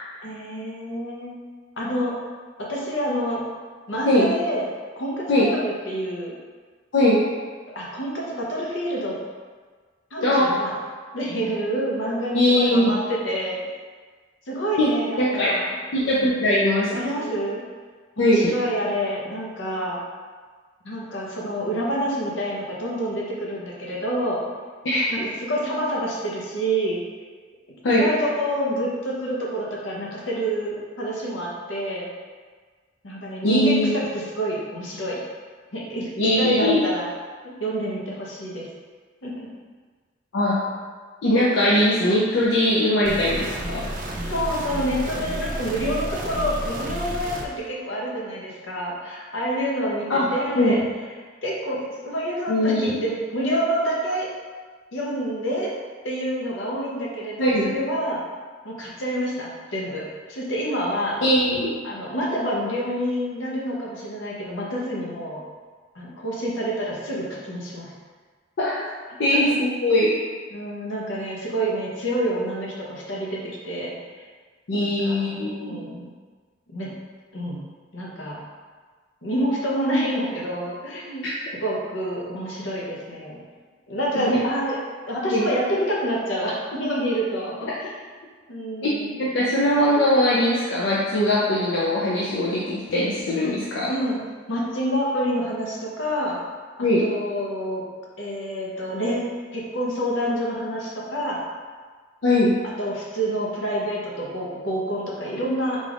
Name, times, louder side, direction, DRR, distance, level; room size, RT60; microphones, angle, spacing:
voice 1, 0.2-1.3 1.8-2.1 2.6-3.4 3.9-4.6 5.0-5.3 5.5-6.3 7.7-9.2 10.1-10.7 11.1-13.6 14.5-15.7 16.1-16.3 16.9-17.6 18.2-20.0 20.8-24.4 25.1-25.2 25.5-27.0 27.9-32.1 33.0-35.2 35.7-37.1 37.4-38.7 39.2-39.3 44.3-50.8 51.4-54.3 54.9-55.7 56.0-58.2 58.6-61.2 61.8-65.4 65.9-67.9 69.3-69.5 70.5-73.4 73.6-74.2 74.8-76.1 76.7-76.9 77.3-77.6 77.9-78.4 79.2-81.2 81.6-83.4 83.9-84.8 85.1-87.7 88.5-89.3 93.9-96.4 97.0-97.8 98.2-99.2 99.5-101.4 102.8-105.8, equal, 90° left, -4 dB, 0.8 m, -27 dB
voice 2, 10.2-10.5 12.3-12.9 14.8-14.9 15.2-15.5 15.9-17.3 18.2-18.6 24.8-25.1 27.8-28.0 33.4-33.9 36.2-36.8 40.3-40.6 41.2-43.9 50.1-50.7 52.5-53.0 57.4-57.7 61.2-61.7 68.6-68.8 69.2-70.2 74.7-75.8 81.2-81.3 84.2-84.4 85.3-85.4 88.8-88.9 89.2-93.9 96.8-97.1 102.2-102.5, left 1 dB, 70° left, -7 dB, 0.5 m, -21 dB
sound 1, 43.1-47.5, right 1 dB, 45° right, 0.4 m, -31 dB
3.9 x 2.4 x 3.4 m, 1.5 s
head